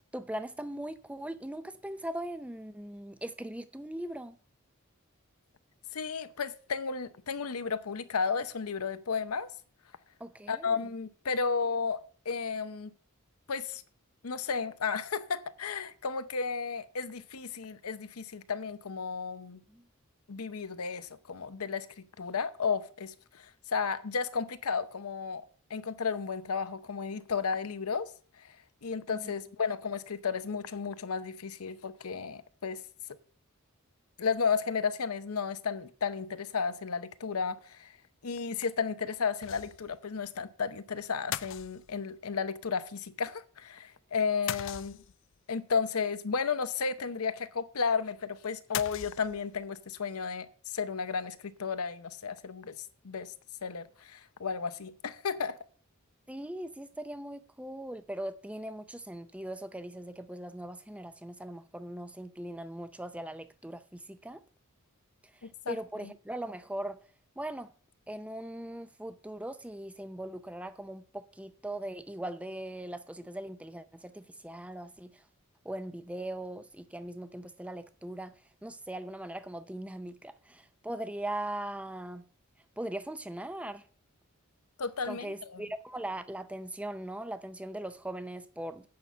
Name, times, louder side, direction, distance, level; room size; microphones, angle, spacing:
voice 1, 0.1-4.4 10.2-10.8 19.7-19.8 29.1-29.3 56.3-64.4 65.7-67.0 67.4-67.7 68.1-75.2 75.6-78.3 78.6-82.2 82.8-83.8 85.0-88.9, right 1 dB, 5° right, 0.5 m, -40 dB
voice 2, 5.9-9.5 10.5-12.9 13.5-13.8 14.2-19.6 20.3-21.9 22.2-25.4 25.7-28.1 28.4-28.5 28.8-32.8 34.2-37.9 38.2-45.0 45.5-52.8 53.0-53.3 53.6-55.6 65.4-66.1 84.8-85.6, left 5 dB, 85° left, 0.8 m, -33 dB
sound 1, 39.4-40.0 40.3-40.4 41.3-42.2 44.5-45.3 48.7-49.7, left 11 dB, 60° left, 0.4 m, -38 dB
8.6 x 5.8 x 6.8 m
head